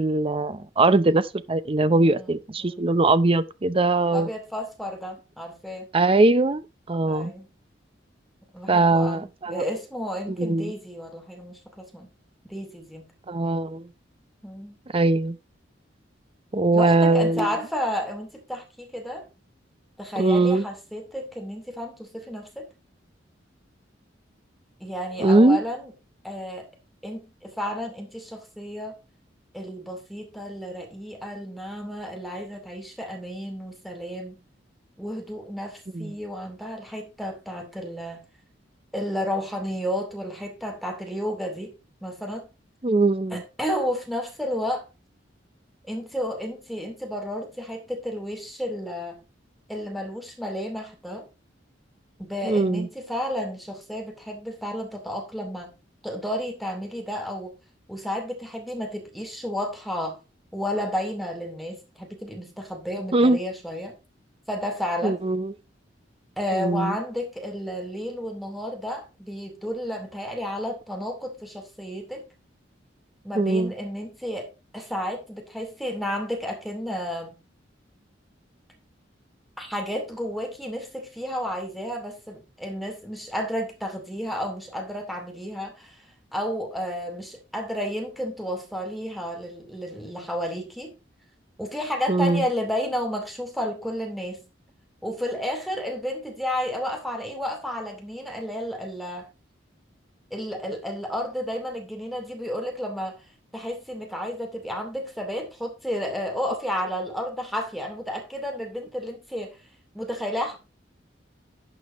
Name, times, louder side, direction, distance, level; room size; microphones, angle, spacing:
voice 1, 0.0-4.3 5.9-7.3 8.7-9.6 10.3-10.7 13.3-13.9 14.9-15.4 16.5-17.5 20.2-20.6 25.2-25.6 35.9-36.1 42.8-43.4 52.4-52.9 63.1-63.4 65.0-65.5 66.5-67.0 73.3-73.7 92.1-92.4, right 2 dB, 30° right, 0.6 m, -21 dB
voice 2, 1.9-2.9 4.1-5.9 7.1-7.5 8.5-12.1 12.5-13.1 14.4-14.8 16.7-19.3 20.0-22.7 24.8-25.9 26.2-26.7 27.0-29.0 29.5-34.4 35.0-38.2 38.9-41.7 42.0-42.5 43.3-44.9 45.8-49.2 49.7-51.3 52.2-55.7 56.0-57.6 57.9-60.2 60.5-64.0 64.5-65.2 66.4-72.2 73.2-77.4 79.6-86.0 86.3-91.0 91.6-94.5 95.0-99.3 100.3-103.2 103.5-109.6 109.9-110.6, equal, ahead, 2.6 m, -32 dB
11.5 x 8.5 x 3.1 m
head